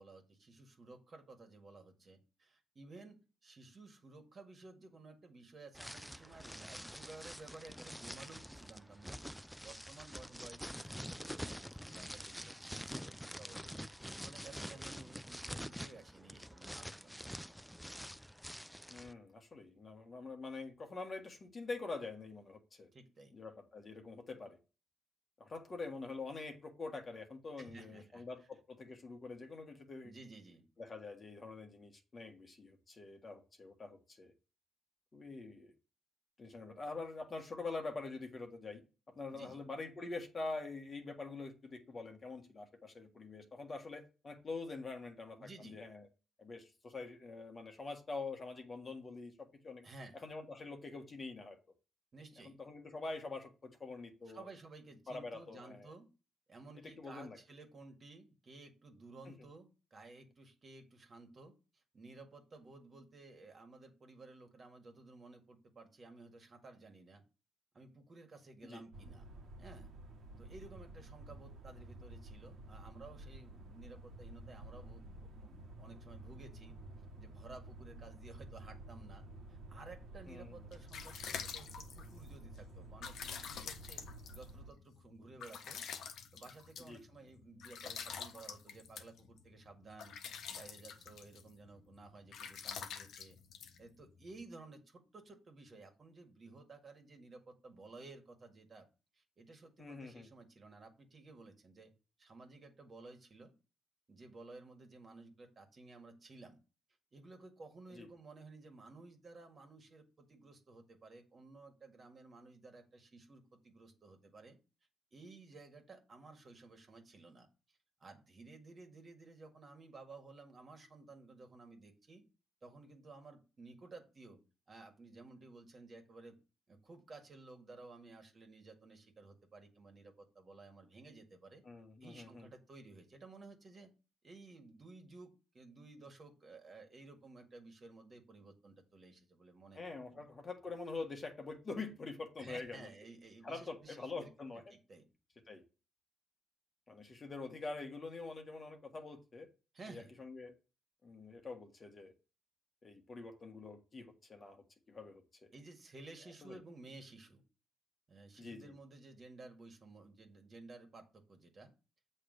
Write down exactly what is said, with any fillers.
বলা হচ্ছে, শিশু সুরক্ষার কথা যে বলা হচ্ছে, ইভেন শিশু সুরক্ষা বিষয়ক যে কোনো একটা বিষয় আছে, আমরা কিছু না লাইভ ব্লগারের ব্যাপারে একেবারে বেমালুম কিছু জানতাম না। বর্তমান বয়সে আসলেই আমরা মানে কখনো আমরা এটা চিন্তাই করা যায় না, মনে হচ্ছে ঠিক তাই যে ব্যাপারটা যে এরকম হতে পারে। হঠাৎ করে মনে হলো অনেক প্রকট আকারে। এখন তো সংবাদপত্র থেকে শুরু করে যেকোনো কিছুতে জি, জি, জি। দেখা যায় যে এই ধরনের জিনিস অনেক বেশি হচ্ছে, এটা হচ্ছে, ওটা হচ্ছে। খুবই টেনশনের ব্যাপার। আবার আপনার ছোটবেলার ব্যাপারে যদি ফেরত যাই, আপনার জি, জি। আসলে বাড়ির পরিবেশটা এই, এই ব্যাপারগুলো যদি একটু বলেন কেমন ছিল আশেপাশের পরিবেশ? তখন তো আসলে অনেক ক্লোজ এনভায়রনমেন্ট আমরা জি, থাকতাম জি। যে হ্যাঁ, বেশ সোসাইটি অ্যা মানে সমাজটাও সামাজিক বন্ধন বলি সবকিছু অনেক হ্যাঁ, এখন যেমন পাশের লোককে কেউ চিনেই না হয়তো। এখন নিশ্চয়ই। তখন কিন্তু সবাই সবার খোঁজ খবর নিত, সবাই সবাইকে পাড়া চিনতো, বেড়াতো। হ্যাঁ, জানতো। এটা এমনকি একটু কার বলবেন নাকি? ছেলে কোনটি, কে একটু দুরন্ত, কায়ে একটু কে একটু শান্ত। নিরাপত্তা বোধ বলতে এ আমাদের পরিবারের লোকেরা আমার যতদূর মনে করতে পারছি, আমি হয়তো সাঁতার জানি না। আমি পুকুরের কাছে জি। গেলাম কিনা, হ্যাঁ? তো এইরকম একটা শঙ্কাবোধ তাদের ভিতরে ছিল। আ আমরাও সেই নিরাপত্তাহীনতায় আমরাও ভু ভু অনেক সময় ভুগেছি। যে ভরা পুকুরের কাছ দিয়ে হয়তো হাঁটতাম না। আরেকটা হুম। নিরাপত্তার সংকট ছিল সেটা হচ্ছে কুকুর যদি থাকতো। অনেক লোক কি করছে যত্রতত্র ঘু ঘুরে বেড়াতো। তো বাসা থেকে জি। অনেক সময় এই ব্যাপারে সাবধান করা হতো যে, "পাগলা কুকুর থেকে সাবধান, বাইরে যাচ্ছ এরকম যেন না হয় যে কুকুর কামড় দিয়েছে।" এ তো এই ধরনের ছোট্ট, ছোট্ট বিষয় এখন যে বৃহৎ আকারে যে নিরাপত্তা বলয়ের কথা যেটা, এটা সত্যি হুম, বলতে হুম, সেই হুম। সময় ছিল না। আর আপনি ঠিকই বলেছেন যে সামাজিক একটা বলয় ছিল। যে বলয়ের মধ্যে যে মানুষগুলোর টাচিং এ আমরা ছিলাম, এগুলোকে কখনো জি। এরকম মনে হয়নি যে মানুষ দ্বারা মানুষের ক্ষতিগ্রস্ত হতে পারে। অন্য একটা গ্রামের মানুষ দ্বারা একটা শিশুর ক্ষতিগ্রস্ত হতে পারে। এই জায়গাটা আমার শৈশবের সময় ছিল না। আর ধীরে, ধীরে, ধীরে, ধীরে যখন আমি বাবা হলাম, আমার সন্তানকে যখন আমি দেখছি, তখন কিন্তু আমার নিকটাত্মীয় আ আপনি যেমনটি বলছেন যে একেবারে আ খুব কাছের লোক দ্বারাও আমি আসলে নির্যাতনের শিকার হতে পারি কিংবা নিরাপত্তা বলয় আমার ভেঙে যেতে পারে। হুম, হুম, এই হুম, হুম। সংখ্যাটা তৈরি হয়েছে। এটা মনে হচ্ছে যে এই দুই যুগ, এ দুই দশক অ্যা অ্যা এইরকম একটা বিষয়ের মধ্যেই পরিবর্তনটা চলে এসেছে বলে মনে হ্যাঁ, হচ্ছে। হঠাৎ, হঠাৎ করে মনে হলো দেশে একটা বৈপ্লবিক পরিবর্তন হয়ে হ্যাঁ, গেল। হ্যাঁ, এই এই খারাপ বিশেষ করে অর্থে, ভালো শিশুদের অর্থে ক্ষেত্রে নয়। ঠিক তাই। সেটাই। মানে শিশুদের অধিকার এগুলো নিয়েও অনেক যেমন অনেক কথা বলছে, হ্যাঁ, এই হ্যাঁ, একই সঙ্গে উম এটাও বলছে যে এই পরিবর্তনগুলো কি হচ্ছে না হচ্ছে, কিভাবে হচ্ছে। এই যে ছেলে শিশু আসলেই এবং মেয়ে শিশু, অ্যা জি, জি। শিশুদের মধ্যে যে জেন্ডার বৈষম্য, জেন্ডা জেন্ডার পার্থক্য যেটা,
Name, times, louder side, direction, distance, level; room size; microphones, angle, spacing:
voice 1, 0.0-9.2 9.6-13.8 14.2-17.2 22.9-23.4 27.6-28.2 30.0-30.7 39.3-39.6 45.4-45.8 49.8-50.2 52.1-52.6 54.3-56.1 56.5-67.2 67.7-69.2 69.6-69.9 70.4-76.7 77.2-84.0 84.3-85.8 86.3-90.2 90.5-93.4 93.8-98.9 99.1-101.9 102.2-103.5 104.1-106.6 107.1-114.6 115.1-122.2 122.6-124.4 124.7-126.4 126.7-131.6 132.0-133.9 134.2-139.8 140.1-140.2 142.4-144.3 144.7-145.0 149.7-150.1 155.5-157.4 158.1-161.7, right 3 dB, 40° right, 1.8 m, -55 dB
sound 1, 5.7-19.1, equal, ahead, 0.4 m, -47 dB
voice 2, 18.9-22.9 23.3-24.6 25.4-30.1 30.8-34.3 35.1-35.7 36.4-38.8 39.1-46.1 46.4-49.3 49.6-49.8 50.1-51.6 52.4-54.4 55.1-55.9 56.8-57.4 59.2-59.3 68.6-68.8 80.3-80.6 86.9-87.0 99.8-100.3 107.9-108.1 131.6-132.5 139.7-142.9 143.4-144.7 145.5-145.6 146.9-149.5 149.9-150.5 151.0-152.1 152.8-155.5 156.4-156.6 158.4-158.7, left 3 dB, 35° left, 1.5 m, -45 dB
sound 2, 68.9-84.7, right 1 dB, 65° right, 1.3 m, -52 dB
sound 3, 80.5-94.4, left 7 dB, 75° left, 1.1 m, -48 dB
7.7 x 3.3 x 6.4 m
cardioid pair, 90°, 0 cm